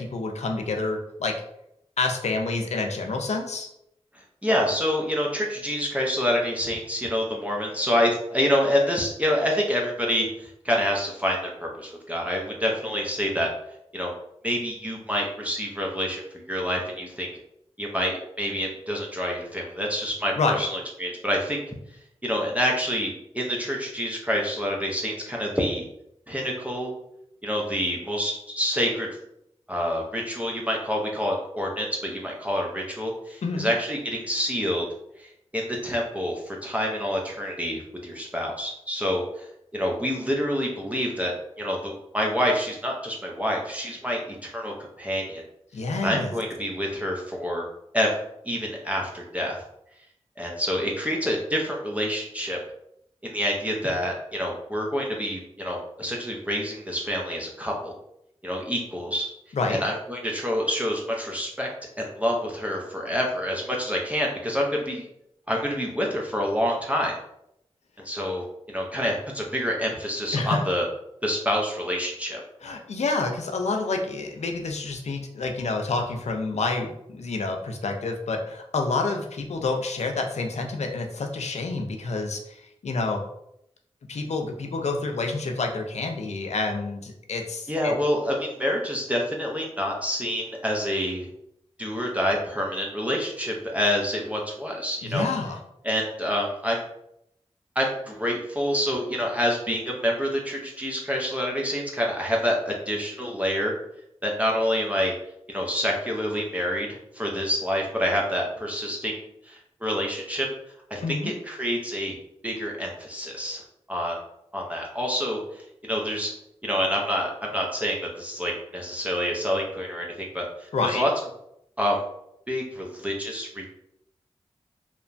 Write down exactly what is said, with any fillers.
people would come together, like, as families in a general sense? Yeah, so you know, Church of Jesus Christ of Latter-day Saints, you know, the Mormons. So I, you know, and this, you know, I think everybody kind of has to find their purpose with God. I would definitely say that, you know, maybe you might receive revelation for your life, and you think you might, maybe it doesn't draw you to family. That's just my Right. personal experience. But I think, you know, and actually in the Church of Jesus Christ of Latter-day Saints, kind of the pinnacle, you know, the most sacred uh, ritual you might call, we call it ordinance, but you might call it a ritual, is Mhm. actually getting sealed in the temple for time and all eternity with your spouse. So, you know, we literally believe that, you know, the, my wife, she's not just my wife, she's my eternal companion. And I'm Yes. going to be with her forever, even after death. And so it creates a different relationship in the idea that, you know, we're going to be, you know, essentially raising this family as a couple, you know, equals. And Right. I'm going to tro- show as much respect and love with her forever as much as I can, because I'm going to be I'm going to be with her for a long time. And so, you know, kind of puts a bigger emphasis on the the spouse relationship. Yeah, because a lot of, like, eh, maybe this is just me, t like, you know, talking from my, you know, perspective, but a lot of people don't share that same sentiment, and it's such a shame because, you know, people people go through relationships like they're candy, and it's Yeah, it well, I mean, marriage is definitely not seen as a do or die permanent relationship as it once was, you know? Yeah. And um, I'm I'm grateful. So, you know, as being a member of the Church of Jesus Christ of Latter-day Saints, kind of I have that additional layer that not only am I, you know, secularly married for this life, but I have that persisting relationship. I think Mhm. it creates a bigger emphasis on on that. Also, you know, there's, you know, and I'm not I'm not saying that this is like necessarily a selling point or anything, but there's Right. lots of um big religious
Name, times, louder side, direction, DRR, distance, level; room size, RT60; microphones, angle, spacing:
voice 1, 0.0-1.3 2.0-3.7 20.4-20.7 33.4-33.7 45.7-46.4 59.5-59.8 70.3-70.6 72.6-83.2 84.1-87.9 95.0-95.6 111.0-111.3 120.7-121.0, left 3 dB, 75° left, 3 dB, 0.4 m, -28 dB
voice 2, 4.4-13.5 13.9-14.1 14.4-17.3 17.8-21.6 22.2-25.8 26.3-26.9 27.4-29.1 29.7-34.9 35.2-39.5 39.7-41.3 41.6-45.4 46.0-47.7 47.9-48.2 48.4-49.6 50.4-52.6 53.2-57.9 58.4-59.3 59.7-61.7 62.0-65.0 65.5-67.2 68.0-70.9 71.2-72.4 87.7-91.3 91.8-95.3 95.8-96.8 97.8-103.7 104.2-105.1 105.5-106.9 107.1-109.2 109.5-110.5 110.9-112.1 112.4-113.6 113.9-114.2 114.5-116.3 116.6-121.1 121.8-122.0 122.5-123.7, equal, 10° right, -1 dB, 0.5 m, -27 dB
2.8 x 2.2 x 2.5 m, 0.78 s
cardioid pair, 40°, 12 cm